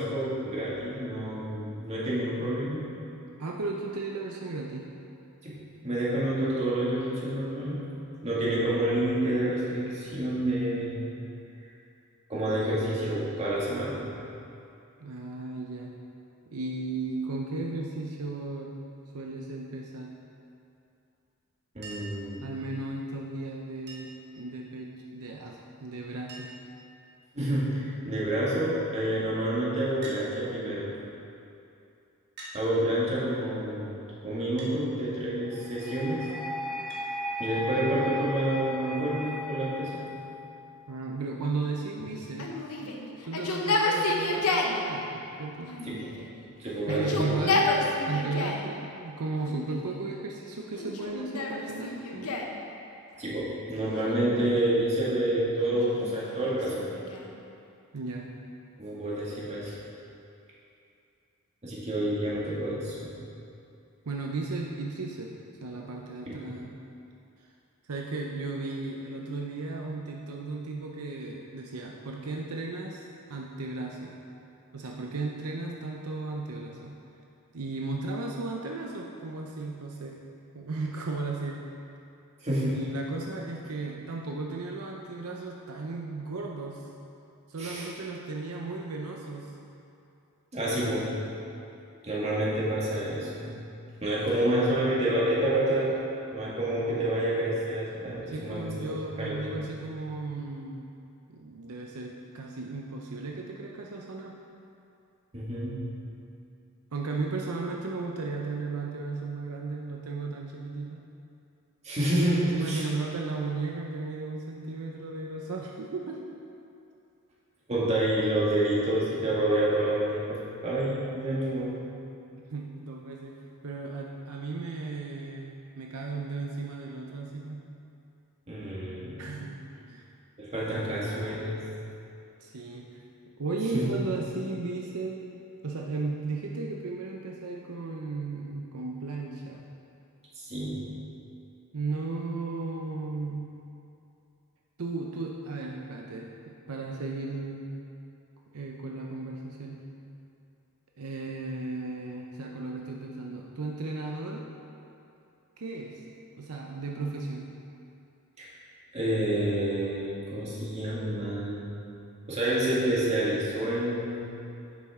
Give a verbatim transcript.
gratis, no, no he tenido problema. Ah, pero tú tienes la versión gratis. Sí, me deja anotar todos los ejercicios normal. No tiene como límite de restricción de como de ejercicio cada semana. Ah, ya. ¿Y con qué ejercicio sueles empezar? Mm, Al menos estos días de, de pecho, de, ah, de brazo. De brazo, eh, normalmente hago plancha primero. Hago plancha como un minuto de tres sesiones y después parto con la mancuerna, con las pesas. Ah, pero cuando decís bíceps, I believe it. ¿tú And te you'll refieres never a see me again. cuerpo Tipo, completo? tipo And brazo. you'll never see me again. Como súper poco ejercicio que se And pueden you'll hacer never para see me again. Tipo, normalmente hice de todo, o sea, todo el brazo, Ya. como puedo decirlo así. Así que hoy día no tengo eso. Bueno, bíceps y tríceps, o sea, la parte de atrás. ¿Sabes qué? Yo vi el otro día un TikTok de un tipo que decía, ¿por qué entrenas antebrazo? O sea, ¿por qué entrenas tanto antebrazo? Y mostraba su antebrazo, como así, no sé, cómo lo hacía. Y la cosa es que tampoco tenía los antebrazos tan gordos, solamente los tenía muy venosos. Así como, normalmente pasa eso. No es como una sola que te va, esta parte de acá, no es como que te vaya a crecer así tanto, Sí, sino pues que yo, yo cae. digo así como mm, debe ser casi imposible que te crezca esa zona. Ujú. Aunque a mí personalmente me gustaría tener los antebrazos más grandes, los tengo tan chiquititos. Encima se me nota en la muñeca que mide un centímetro de grosor. Junta ahí los deditos y te rodea toda la muñeca. Ay, mira mi amor. Dos veces. Pero a, a mí me, me cabe un dedo encima del otro así. Mm, le faltan casuelas. Sí. Oye, cuando así bíceps, o sea, em, dijiste que primero empezáis con, con plancha. Sí. No. Tú, tú, a ver, espérate, para seguir eh, con la conversación. Eh, o sea, con lo que estoy pensando. ¿Tu entrenador qué es? O sea, de profesión. Eh, ¿cómo se llama? O sea, él se especializó en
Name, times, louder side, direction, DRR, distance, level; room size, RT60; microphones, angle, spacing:
voice 1, 0.0-2.8 5.4-5.6 5.8-7.9 8.2-11.0 12.3-14.1 21.7-22.5 27.3-30.9 32.5-36.2 37.4-40.1 45.8-46.0 46.6-47.4 53.2-56.8 58.8-59.7 61.6-63.1 66.3-66.4 82.4-82.7 87.6-87.9 90.5-91.1 92.0-93.5 94.0-96.0 96.3-98.6 98.9-99.4 105.3-105.8 111.8-112.9 117.7-121.8 128.5-129.2 130.4-131.6 133.7-134.0 140.4-140.8 158.4-158.5 158.9-161.6 162.3-164.3, right 1 dB, 30° right, -7 dB, 2.1 m, -28 dB
voice 2, 3.4-4.9 15.0-15.9 16.5-18.7 19.1-20.2 22.4-26.5 40.9-42.5 43.2-45.7 46.9-52.4 57.9-58.3 64.1-65.3 65.6-66.8 67.4-67.5 67.9-74.2 74.7-77.0 77.5-80.2 80.5-81.6 82.5-86.8 87.5-89.5 98.3-100.8 101.3-104.4 106.9-111.0 112.4-116.2 122.5-127.7 129.2-129.5 129.8-130.0 132.4-133.0 133.4-135.2 135.6-139.7 141.7-143.5 144.8-147.7 148.5-149.8 151.0-154.5 155.6-156.0 156.4-157.5, right 3 dB, 75° right, 0 dB, 0.7 m, -35 dB
Chink clink, 21.8-22.3 23.9-24.3 25.7-25.8 26.0-26.1 26.3-26.7 27.5-27.9 30.0-30.3 31.3-31.4 32.4-32.6 34.6-34.8 36.9-37.1 38.5-38.6, right 2 dB, 50° right, 1.6 m, -44 dB
sound 1, 35.5-40.6, left 1 dB, ahead, 0.8 m, -36 dB
Yell, 42.4-44.8 45.7-46.4 46.8-48.7 49.4-50.1 50.8-52.6 53.9-54.8 55.6-57.4, left 2 dB, 85° left, 1.0 m, -30 dB
10.5 x 7.3 x 3.7 m, 2.7 s
head